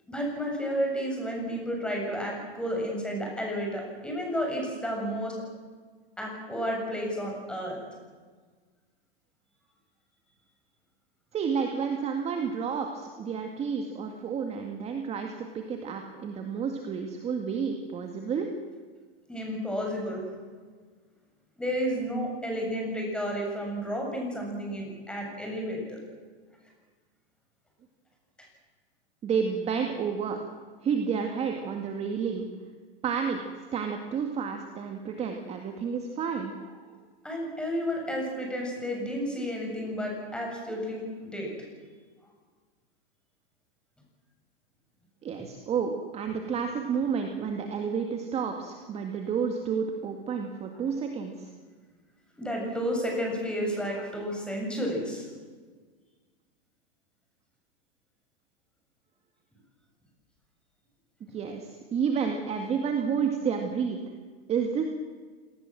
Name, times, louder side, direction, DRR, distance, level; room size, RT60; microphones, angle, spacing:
voice 1, 0.1-5.4 6.2-7.8 19.3-20.2 21.6-26.0 28.4-28.5 37.2-41.5 52.4-55.3, equal, 5° left, 0 dB, 7.7 m, -31 dB
voice 2, 11.3-18.5 29.2-30.4 30.8-32.5 33.0-36.5 45.2-51.5 61.3-64.0 64.5-64.8, right 6 dB, 20° right, 4 dB, 2.2 m, -30 dB
26.5 x 20.0 x 7.7 m, 1.5 s
hypercardioid pair, 145°, 30 cm